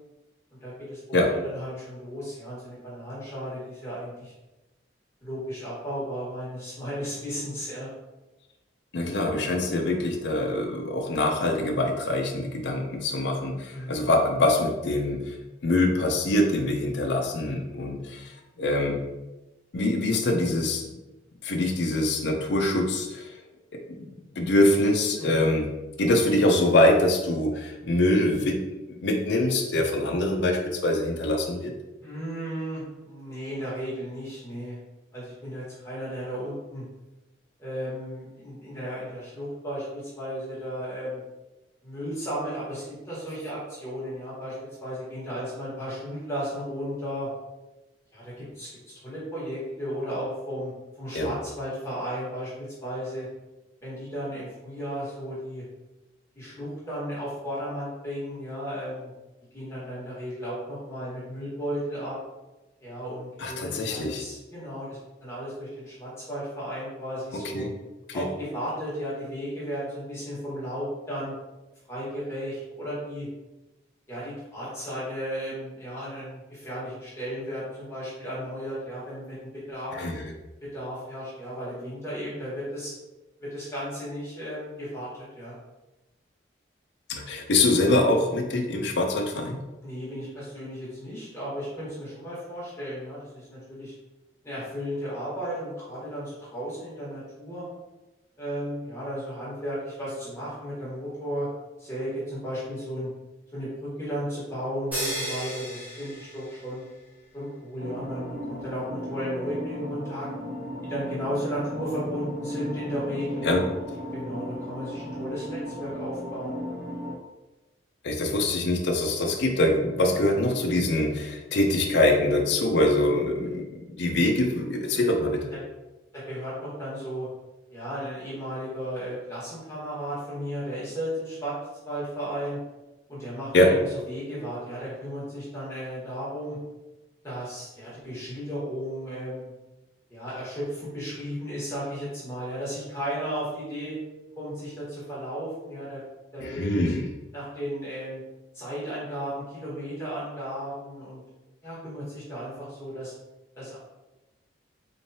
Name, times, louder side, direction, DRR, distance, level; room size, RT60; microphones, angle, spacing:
voice 1, 0.6-1.0 1.3-4.3 5.2-7.9 13.7-14.0 25.2-25.4 32.0-34.8 35.1-36.8 37.6-41.2 41.8-44.5 44.8-47.3 48.1-53.3 53.8-55.7 56.3-59.1 59.5-62.2 62.8-67.7 68.1-71.3 71.9-73.3 74.1-80.0 80.6-82.9 83.4-85.6 89.8-93.9 94.4-97.6 98.4-101.5 101.8-103.1 103.5-106.8 107.3-110.3 110.9-113.5 114.1-116.6 120.0-120.2 124.9-125.0 126.1-127.3 127.7-131.6 131.8-132.6 133.1-133.7 134.1-136.6 137.2-139.5 140.1-144.0 144.3-146.0 146.3-146.9 147.3-148.2 148.5-151.2 151.6-153.1 153.5-153.8, equal, 15° left, -9 dB, 1.3 m, -34 dB
voice 2, 8.9-15.3 15.6-18.3 18.6-19.0 19.7-20.8 21.4-23.3 24.4-25.7 26.0-28.6 28.9-31.7 51.1-51.3 63.4-64.2 67.3-67.7 68.1-68.3 79.9-80.3 87.1-89.6 113.4-113.6 118.0-123.7 124.0-125.5 133.5-133.7 146.4-147.0, left 1 dB, 70° left, 3 dB, 0.5 m, -24 dB
sound 1, 104.9-107.1, right 1 dB, 10° right, 1.2 m, -34 dB
sound 2, 107.8-117.2, equal, 55° right, 0.6 m, -36 dB
4.2 x 3.1 x 2.7 m, 1.0 s
head